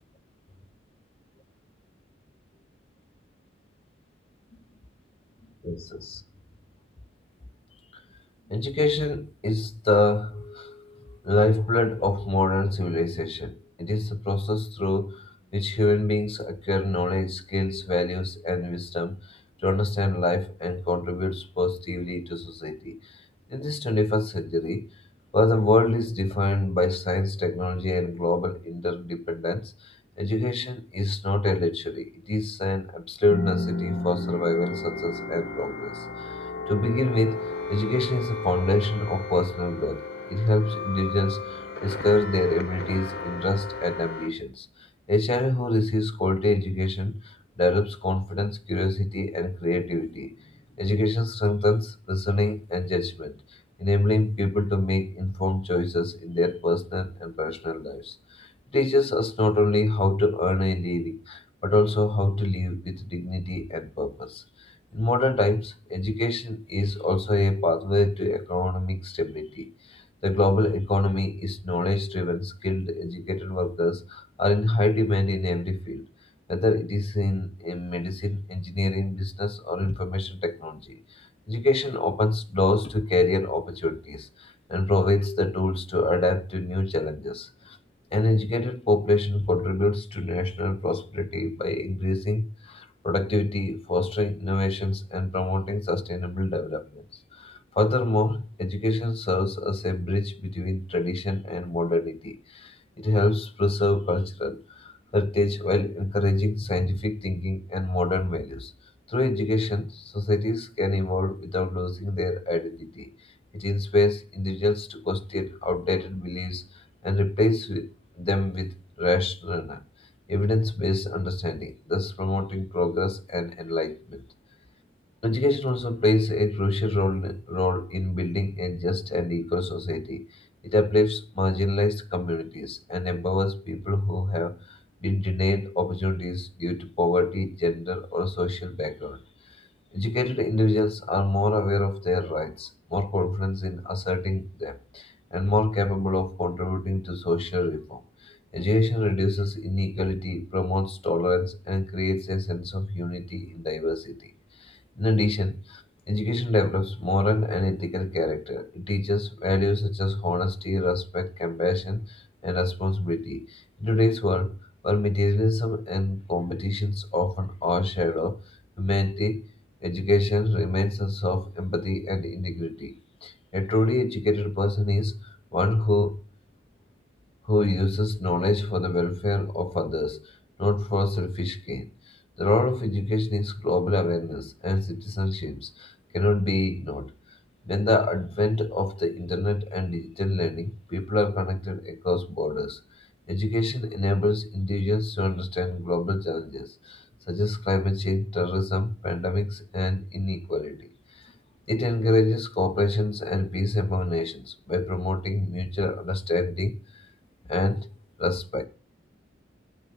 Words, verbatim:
Yes, yes. Education is the lifeblood of modern civilization. It is the process through which human beings acquire knowledge, skills, values, and wisdom to understand life and contribute positively to society. In this twenty-first century, where the world is defined by science, technology, and global interdependence, education is not a luxury. It is an absolute necessity for survival, success, and progress. To begin with, education is the foundation of personal growth. It helps individuals discover their abilities, interests, and ambitions. A child who receives quality education develops confidence, curiosity, and creativity. Education strengthens reasoning and judgment, enabling people to make informed choices in their personal and professional lives. It teaches us not only how to earn a living, but also how to live with dignity and purpose. In modern times, education is also a pathway to economic stability. The global economy is knowledge driven, skilled, educated workers are in high demand in every field, whether it is in, in medicine, engineering, business, or information technology. Education opens doors to career opportunities and provides the tools to adapt to new challenges. An educated population contributes to national prosperity by increasing productivity, fostering innovations, and promoting sustainable developments. Furthermore, education serves as a bridge between tradition and modernity. It helps preserve cultural heritage while encouraging scientific thinking and modern values. Through education, societies can evolve without losing their identity. It inspires individuals to question outdated beliefs and replace with- them with rational, evidence based understanding, thus promoting progress and enlightenment. Education also plays a crucial role, role in building a just and equal society. It uplifts marginalized communities and empowers people who have been denied opportunities due to poverty, gender, or social background. Educated individuals are more aware of their rights, more confident in asserting them, and more capable of contributing to social reform. Education reduces inequality, promotes tolerance, and creates a sense of unity in diversity. In addition, education develops moral and ethical character. It teaches values such as honesty, respect, compassion, and responsibility. In today's world, where materialism and competitions often overshadow humanity, education remains a source of empathy and integrity. A truly educated person is one who who uses knowledge for the welfare of others, not for selfish gain. The role of education is global awareness and citizenships cannot be ignored. When the advent of the internet and digital learning, people are connected across borders. Education enables individuals to understand global challenges such as climate change, terrorism, pandemics, and inequality. It encourages cooperation and peace among nations by promoting mutual understanding and respect.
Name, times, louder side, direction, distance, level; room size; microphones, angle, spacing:
voice 1, 5.6-6.2 8.5-23.1 23.5-24.8 25.3-44.7 45.1-50.3 50.8-53.4 53.8-64.4 64.9-76.1 76.5-81.0 81.5-87.8 88.1-97.0 97.4-108.7 109.1-113.1 113.5-116.6 117.0-117.9 118.2-118.7 119.0-119.8 120.3-124.2 125.2-130.2 130.6-139.2 139.9-148.0 148.3-154.2 154.6-164.5 164.8-168.4 168.8-169.4 169.8-172.9 173.2-176.2 177.4-180.2 180.6-181.9 182.4-187.1 187.7-192.8 193.3-200.9 201.7-206.7 207.5-207.9 208.2-208.7, left 2 dB, 30° left, 0.7 m, -26 dB
sound 1, 33.3-44.3, left 3 dB, 55° left, 1.3 m, -33 dB
8.8 x 6.1 x 6.0 m
head